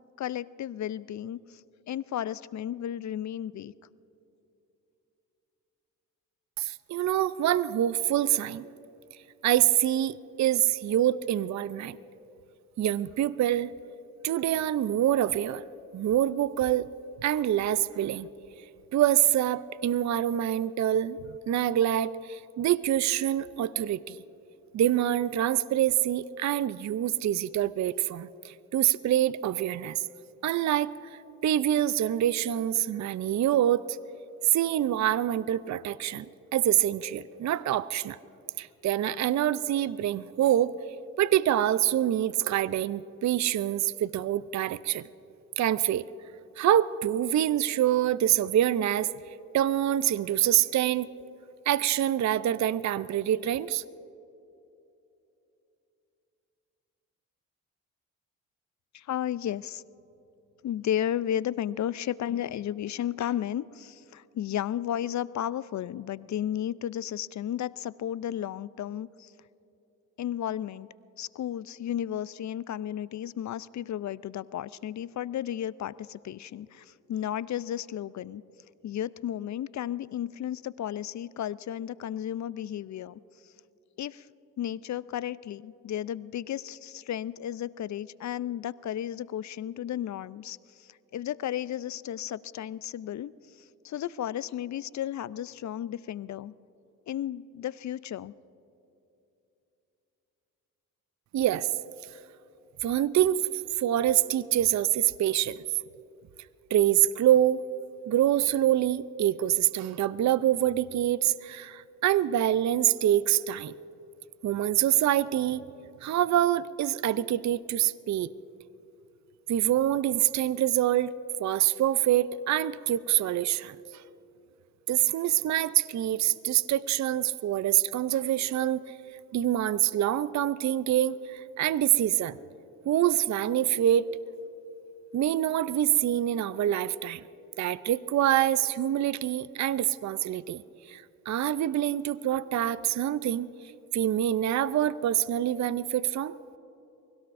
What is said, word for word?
collective well being, enforcement will remain weak. You know, one hopeful sign I see is youth involvement. Young people today are more aware, more vocal, and less willing to accept environmental neglect. They question authority, demand transparency, and use digital platform to spread awareness. Unlike previous generations, many youths see environmental protection as essential, not optional. Their energy brings hope, but it also needs guiding patience without direction can fade. How do we ensure this awareness turns into sustained action rather than temporary trends? Ah, yes, there where the mentorship and the education come in, young voices are powerful, but they need to the system that support the long term involvement. Schools, university, and communities must be provided to the opportunity for the real participation, not just the slogan. Youth movement can be influence the policy, culture, and the consumer behavior. If nature correctly, there the biggest strength is the courage, and the courage is the question to the norms. If the courage is still substantiable, so the forest maybe still have the strong defender in the future. Yes, one thing forest teaches us is patience. Trees grow, grow slowly, ecosystem develop over decades, and balance takes time. Human society, however, is educated to speed. We want instant result, fast profit, and quick solutions. This mismatch creates distractions. Forest conservation demands long-term thinking and decision whose benefit may not be seen in our lifetime. That requires humility and responsibility. Are we willing to protect something we may never personally benefit from?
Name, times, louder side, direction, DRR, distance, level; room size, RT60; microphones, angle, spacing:
voice 1, 0.2-1.6 1.9-3.7 58.9-59.8 60.6-69.3 70.2-70.9 71.2-78.4 78.8-83.2 84.0-84.3 84.6-93.3 93.8-96.5 97.1-98.3, left 11 dB, 50° left, 19 dB, 0.5 m, -33 dB
voice 2, 6.6-8.6 9.4-12.0 12.8-13.7 14.2-15.6 15.9-16.9 17.2-18.3 18.9-21.2 21.5-24.2 24.7-30.0 30.4-30.9 31.4-34.0 34.4-36.3 36.5-38.2 38.6-40.8 41.2-45.0 45.6-46.1 46.6-49.1 49.5-51.1 51.7-53.8 101.3-101.7 102.8-103.4 103.8-105.6 106.7-107.6 108.1-113.7 114.4-115.6 116.0-118.3 119.5-121.1 121.4-123.8 124.9-128.8 129.3-132.4 132.9-134.1 135.1-137.2 137.6-140.6 140.9-143.5 143.9-146.4, right 12 dB, 45° right, 17 dB, 0.5 m, -25 dB
24.0 x 17.5 x 2.6 m, 2.9 s
hypercardioid pair, 50°, 38 cm